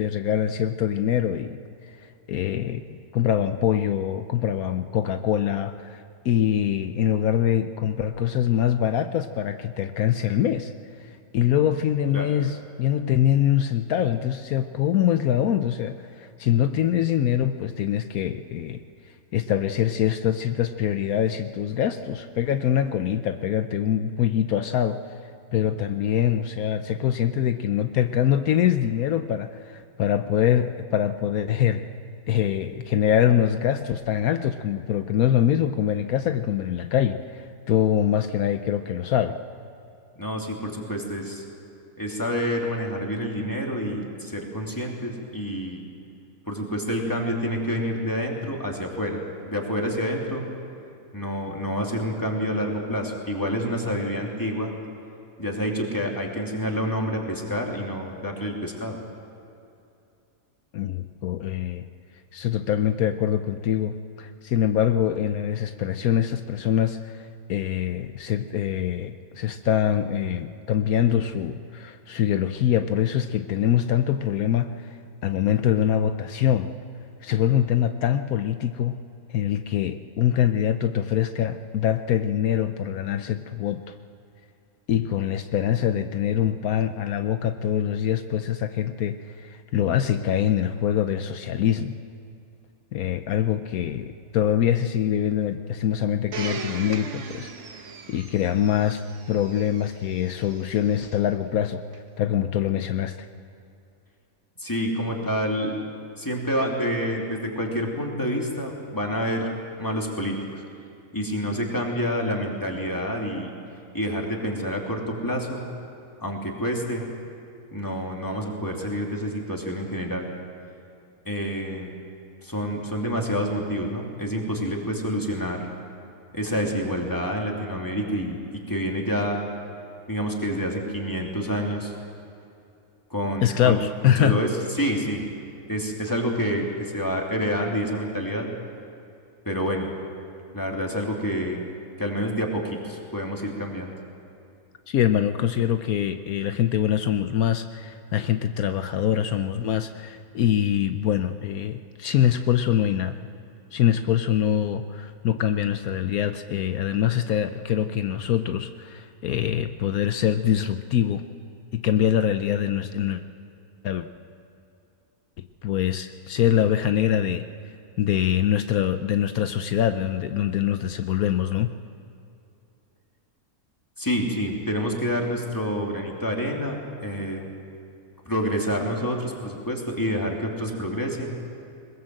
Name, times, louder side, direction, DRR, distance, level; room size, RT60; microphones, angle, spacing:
voice 1, 0.0-1.6 2.3-10.7 11.0-18.8 19.3-25.0 25.5-31.8 32.3-39.4 60.7-61.9 62.3-75.0 75.2-76.7 77.2-79.0 79.3-83.8 84.9-91.9 92.9-99.0 99.3-101.8 102.2-103.2 133.4-134.4 144.9-153.2 153.7-161.2 161.7-163.2 163.8-164.1 165.6-167.5 168.0-171.7, left 10 dB, 80° left, 9 dB, 1.2 m, -24 dB
voice 2, 40.2-41.4 42.0-45.8 46.5-50.5 51.1-54.7 55.4-59.0 104.6-105.8 106.2-109.5 109.8-110.6 111.1-113.5 113.9-115.7 116.2-117.1 117.7-120.3 121.2-121.9 122.4-125.6 126.3-128.4 128.7-129.5 130.1-131.9 133.1-133.8 134.2-134.5 134.7-135.2 135.7-138.5 139.5-139.9 140.5-141.7 142.0-143.9 174.0-177.5 178.3-181.3, equal, 15° left, 0 dB, 2.8 m, -28 dB
Domestic sounds home sounds, 96.3-101.2 101.9-102.0, right 5 dB, 55° right, 1.4 m, -38 dB
21.0 x 21.0 x 7.7 m, 2.6 s
omnidirectional pair, 1.5 m